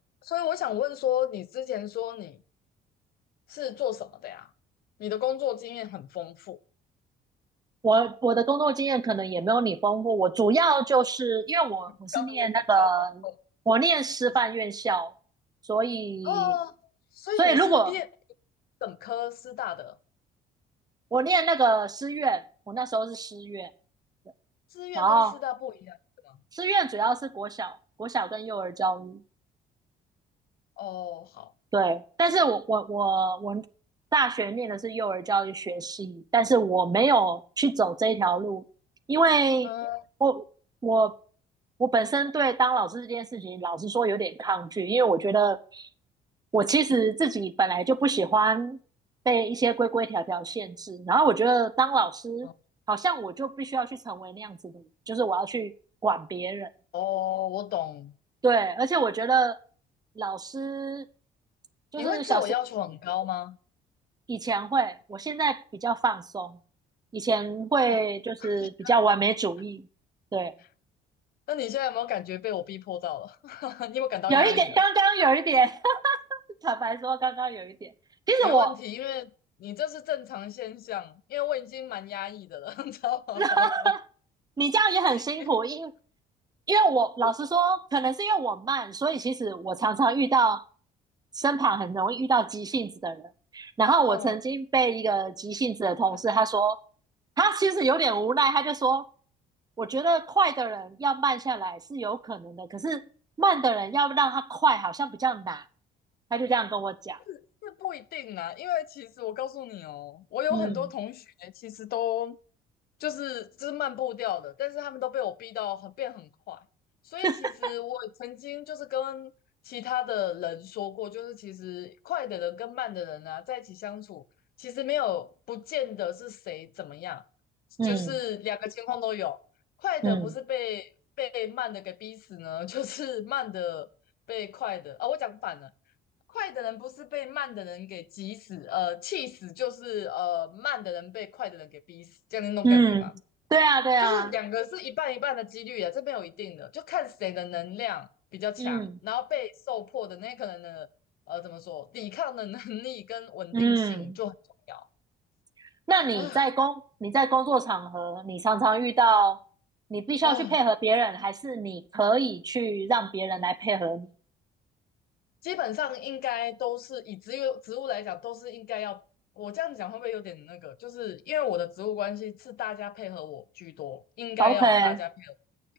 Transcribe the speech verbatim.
所以我想问说，你之前说你是做什么的呀？你的工作经验很丰富。我我的工作经验可能也没有你丰富，我主要就是因为我我是念那个我念师范院校，所以哦，所以所以如果本科师大的，我念那个师院，我那时候是师院，师院跟师大不一样，对吗？师院主要是国小国小跟幼儿教育。哦，好，对，但是我我我我。大学念的是幼儿教育学系，但是我没有去走这一条路，因为我我我本身对当老师这件事情，老实说有点抗拒，因为我觉得我其实自己本来就不喜欢被一些规规条条限制，然后我觉得当老师好像我就必须要去成为那样子的，就是我要去管别人。哦，我懂。对，而且我觉得老师就是小时候要求很高吗？以前会，我现在比较放松。以前会就是比较完美主义，对。那你现在有没有感觉被我逼迫到了？你有没有感到有一点？刚刚有一点，坦白说，刚刚有一点。其实我没问题，因为你这是正常现象，因为我已经蛮压抑的了，你知道吗？你这样也很辛苦，因因为我老实说，可能是因为我慢，所以其实我常常遇到身旁很容易遇到急性子的人。然后我曾经被一个急性子的同事，他说他其实有点无奈，他就说我觉得快的人要慢下来是有可能的，可是慢的人要让他快好像比较难，他就这样跟我讲。是不一定啊，因为其实我告诉你哦，我有很多同学其实都就是就是慢步调的，但是他们都被我逼到很变很快，所以其实我曾经就是跟其他的人说过，就是其实快的人跟慢的人啊在一起相处，其实没有不见得是谁怎么样，嗯、就是两个情况都有。快的不是被、嗯、被慢的给逼死呢，就是慢的被快的啊、哦，我讲反了，快的人不是被慢的人给急死，呃，气死，就是呃慢的人被快的人给逼死，这样那种感觉吗？嗯、对啊，对啊，就是两个是一半一半的几率啊，这边有一定的，就看谁的能量比较强，嗯、然后被受迫的那个人的呃怎么说，抵抗的能力跟稳定性就很重要。嗯、那你在工你在工作场合，你常常遇到你必须要去配合别人，嗯、还是你可以去让别人来配合你？基本上应该都是以职务职务来讲，都是应该要。我这样讲会不会有点那个？就是因为我的职务关系是大家配合我居多，应该要大家配合。Okay.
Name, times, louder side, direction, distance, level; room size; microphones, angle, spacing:
voice 1, 0.2-2.4 3.5-4.5 5.0-6.6 12.1-12.5 12.8-13.3 16.2-16.7 17.1-18.1 18.8-20.0 24.7-26.0 26.2-26.4 30.8-31.5 39.6-40.0 52.4-52.5 56.9-58.1 62.0-63.6 67.9-68.0 68.4-68.9 71.5-74.8 78.4-79.3 79.6-83.9 85.1-85.5 94.0-94.4 96.1-96.2 107.3-112.4 113.0-116.6 117.0-119.3 119.6-124.2 124.6-127.2 127.8-129.4 129.8-130.9 131.2-133.9 134.3-135.7 136.3-143.1 144.0-150.9 151.3-154.4 154.7-154.9 156.1-156.5 160.2-160.6 165.4-169.0 169.4-175.3, left 12 dB, 65° left, 0.7 m, -33 dB
voice 2, 7.8-13.1 13.7-15.1 15.7-16.5 17.4-17.9 21.1-23.7 24.9-25.3 26.5-29.2 31.7-33.6 34.1-38.6 39.1-39.7 40.2-40.4 40.8-41.1 41.8-45.9 46.5-48.8 49.3-52.5 52.9-55.7 56.0-56.7 58.4-59.6 60.2-61.0 61.9-62.4 64.3-66.6 67.1-69.9 70.3-70.5 74.3-77.9 78.3-78.7 83.4-84.0 84.6-85.9 86.7-90.6 91.3-96.8 97.4-99.0 99.8-103.0 103.4-105.6 106.3-107.2 110.5-110.8 117.2-117.7 127.8-128.1 130.0-130.3 142.6-143.1 143.5-144.3 148.6-148.9 153.5-154.2 155.9-156.7 157.0-159.4 159.9-164.1 174.4-175.0, right 4 dB, 25° right, 0.8 m, -25 dB
8.3 x 7.0 x 7.6 m
cardioid pair, 110°, 17 cm